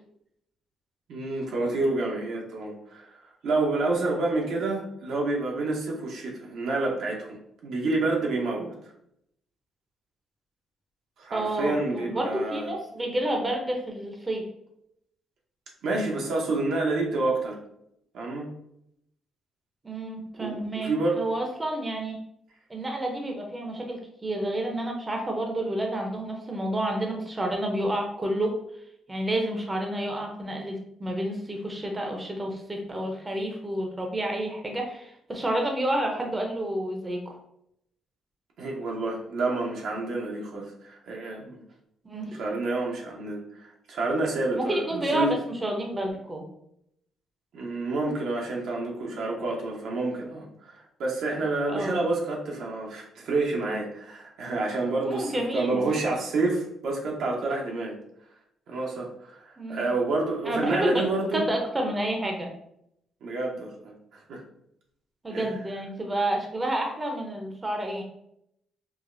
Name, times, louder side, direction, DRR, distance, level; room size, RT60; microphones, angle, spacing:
voice 1, 1.1-3.1 3.4-8.7 11.2-12.7 15.8-17.6 18.1-18.5 20.4-21.2 38.6-41.6 42.3-45.4 47.5-58.0 58.7-61.4 63.2-64.4 65.3-65.5, right 2 dB, 75° right, -1 dB, 0.8 m, -29 dB
voice 2, 11.3-14.4 19.8-22.2 22.7-28.5 29.1-37.4 42.0-42.3 44.5-46.4 51.7-52.0 55.0-55.9 59.6-59.9 60.4-61.0 61.3-62.5 65.2-68.0, right 1 dB, 20° right, 2 dB, 0.6 m, -29 dB
4.9 x 2.0 x 2.5 m, 0.75 s
cardioid pair, 90°, 0 cm